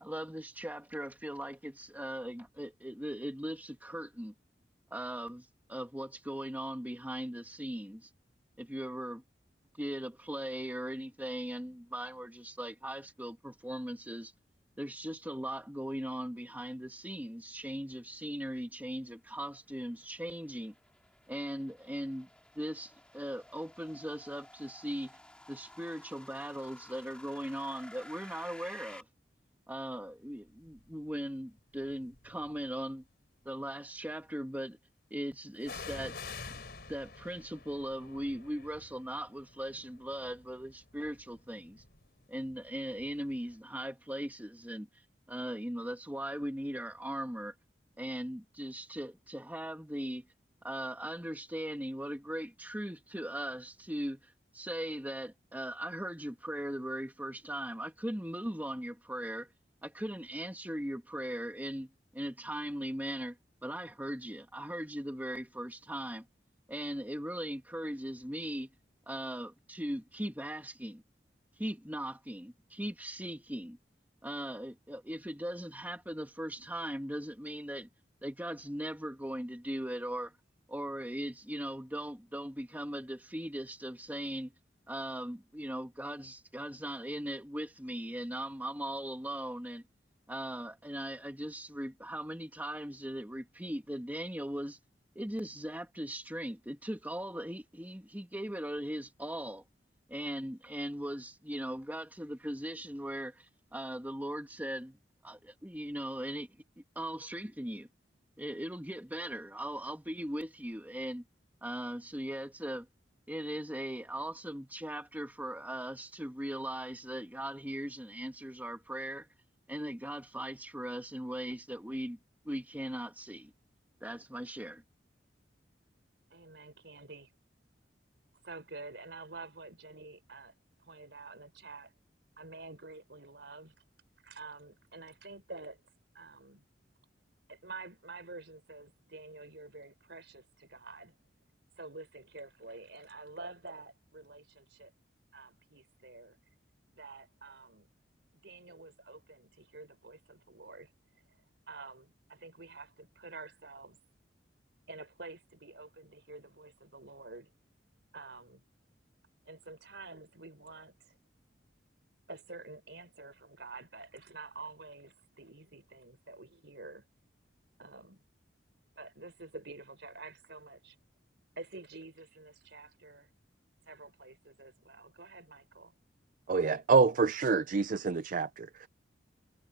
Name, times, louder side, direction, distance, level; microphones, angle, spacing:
voice 1, 0.0-4.3 4.9-8.1 8.6-9.2 9.8-14.3 14.8-20.7 21.3-22.3 22.5-25.2 25.5-29.0 29.7-33.0 33.4-34.8 35.1-36.2 36.5-36.6 36.9-41.8 42.3-47.5 48.0-50.3 50.6-59.5 59.8-63.4 63.6-66.3 66.7-68.7 69.1-71.0 71.6-73.8 74.2-77.9 78.2-80.3 80.7-84.5 84.9-89.8 90.3-94.8 95.1-99.6 100.1-105.0 105.2-107.9 108.4-111.2 111.6-112.9 113.3-119.3 119.7-122.2 122.4-123.5 124.0-124.8, equal, 10° right, 2.5 m, -39 dB
sound 1, 19.7-29.0, left 1 dB, 5° left, 2.7 m, -55 dB
sound 2, 30.7-31.0 31.8-32.7 35.6-43.3 43.5-43.6, left 4 dB, 65° left, 4.8 m, -49 dB
voice 2, 126.3-127.3 128.4-130.5 130.8-131.9 132.4-133.8 134.2-135.8 136.1-136.7 137.5-141.2 141.8-144.9 145.3-146.4 146.9-147.9 148.4-150.9 151.7-154.0 154.9-157.5 158.1-158.6 159.5-161.2 162.3-167.0 167.8-168.2 169.0-171.0 171.6-173.3 173.9-175.9, right 3 dB, 75° right, 5.1 m, -48 dB
voice 3, 176.5-178.9, right 4 dB, 50° right, 0.5 m, -27 dB
head